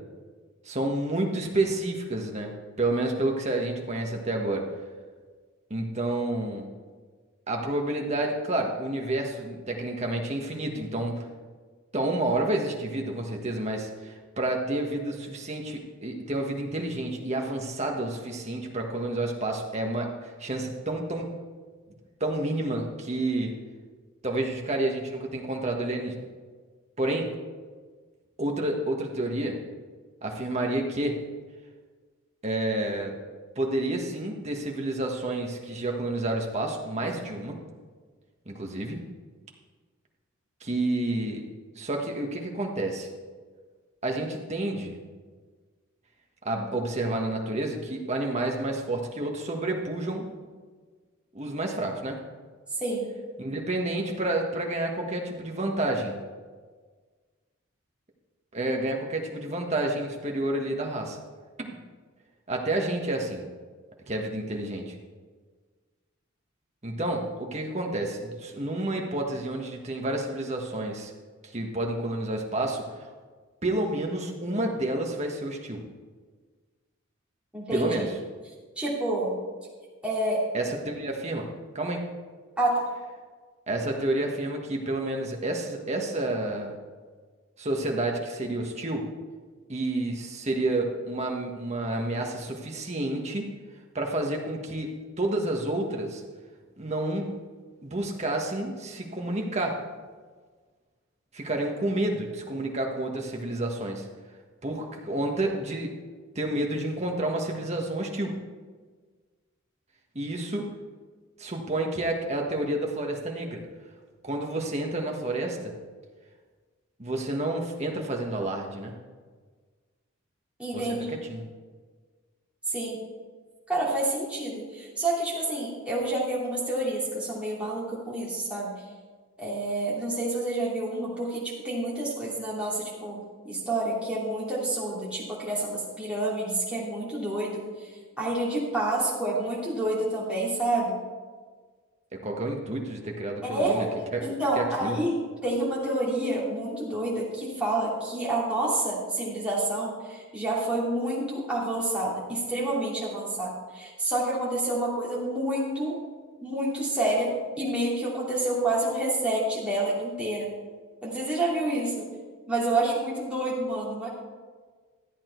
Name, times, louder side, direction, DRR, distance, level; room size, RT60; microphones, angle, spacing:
voice 1, 0.6-2.5 2.8-4.7 5.7-6.7 7.5-11.3 11.9-21.3 22.2-23.5 24.2-26.1 27.0-27.3 28.4-29.6 30.2-31.2 32.4-33.1 33.5-37.6 38.4-39.0 40.6-41.4 41.8-43.1 44.0-44.9 46.4-50.3 51.3-52.2 53.4-56.2 58.5-61.2 61.6-61.7 62.5-63.4 64.1-64.9 66.8-71.1 71.5-72.8 73.6-75.8 77.7-78.1 80.5-81.5 81.7-82.1 83.7-86.7 87.6-89.1 89.7-93.5 93.9-96.2 96.8-97.3 97.8-99.8 101.3-104.0 104.6-105.9 106.3-108.3 110.1-110.6 111.4-113.6 114.2-115.7 117.0-118.9 120.7-121.4 142.1-143.9 144.1-144.2 144.6-145.0, right 1 dB, 30° right, 1 dB, 1.5 m, -29 dB
voice 2, 77.5-77.9 78.8-79.3 80.0-80.4 82.6-82.8 120.6-121.1 122.7-123.0 123.7-128.7 129.4-137.7 138.2-141.0 143.4-143.9 144.2-156.0 156.4-160.5 161.0-162.0 162.5-164.1, right 1 dB, 5° right, -7 dB, 3.0 m, -28 dB
13.5 x 8.8 x 4.6 m, 1.5 s
head